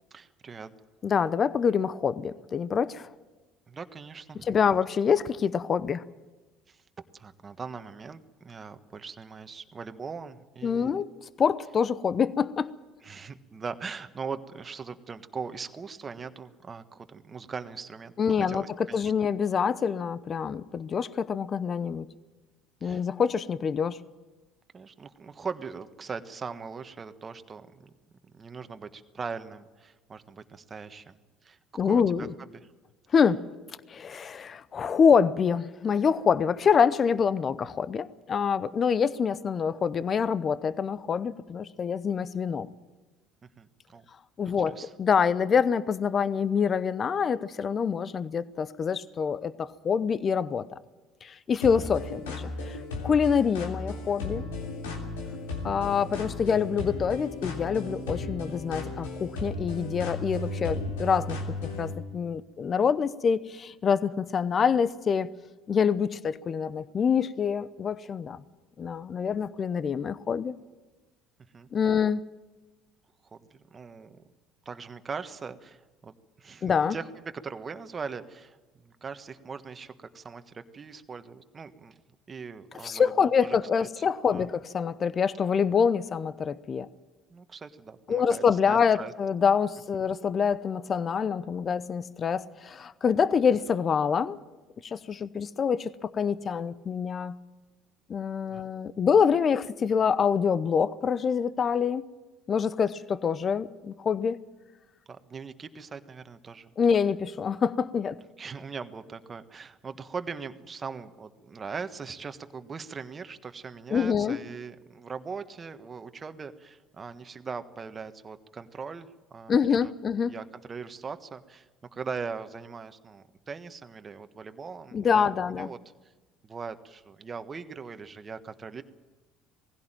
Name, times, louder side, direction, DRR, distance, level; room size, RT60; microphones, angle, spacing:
voice 1, 0.1-0.7 3.7-4.5 6.7-6.8 7.1-11.0 13.0-19.1 22.8-23.0 24.7-27.9 28.3-31.2 31.4-31.6 31.8-32.7 43.6-44.0 44.4-44.9 71.5-71.7 73.3-74.2 74.6-82.0 82.3-84.0 84.3-84.5 87.3-89.1 98.5-98.7 105.1-106.7 108.4-119.5 119.8-119.9 120.2-125.8 126.4-128.8, right 5 dB, 35° right, 9 dB, 1.4 m, -40 dB
voice 2, 1.0-3.1 4.4-6.0 10.6-11.1 11.4-12.7 18.2-22.1 22.8-24.0 31.8-32.3 33.1-33.4 33.9-42.7 44.4-50.8 51.2-52.8 53.0-54.4 55.6-61.4 61.8-65.3 65.7-68.4 68.8-70.5 71.7-72.2 76.6-77.0 82.8-86.9 88.1-94.4 94.8-97.4 98.1-102.1 102.5-104.4 106.8-108.2 113.9-114.4 119.5-120.3 124.9-125.7, left 6 dB, 40° left, 17 dB, 0.7 m, -26 dB
sound 1, 51.6-61.9, left 2 dB, 85° left, 3.2 m, -35 dB
19.0 x 16.0 x 9.0 m, 1.2 s
hypercardioid pair, 70°, 0 cm